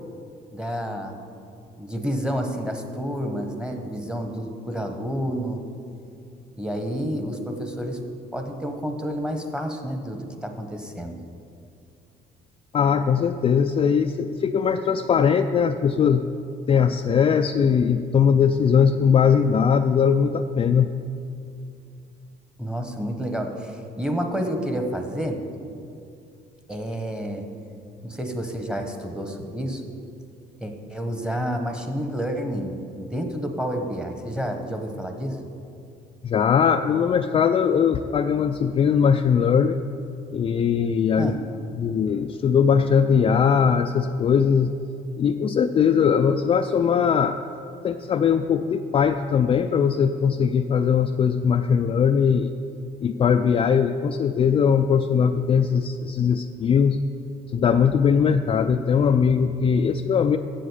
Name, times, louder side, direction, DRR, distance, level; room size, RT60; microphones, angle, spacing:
voice 1, 0.5-1.1 1.8-5.6 6.6-8.0 8.3-11.2 22.6-25.4 26.7-27.5 28.0-29.8 30.6-35.4 41.2-41.4, equal, 5° right, 4 dB, 1.1 m, -29 dB
voice 2, 12.7-16.3 16.7-20.9 36.2-39.8 40.3-41.3 41.8-44.7 45.2-47.3 47.8-52.5 53.0-57.0 57.5-60.4, left 7 dB, 35° left, 6 dB, 0.3 m, -20 dB
7.6 x 7.5 x 8.3 m, 2.5 s
cardioid pair, 110°, 17 cm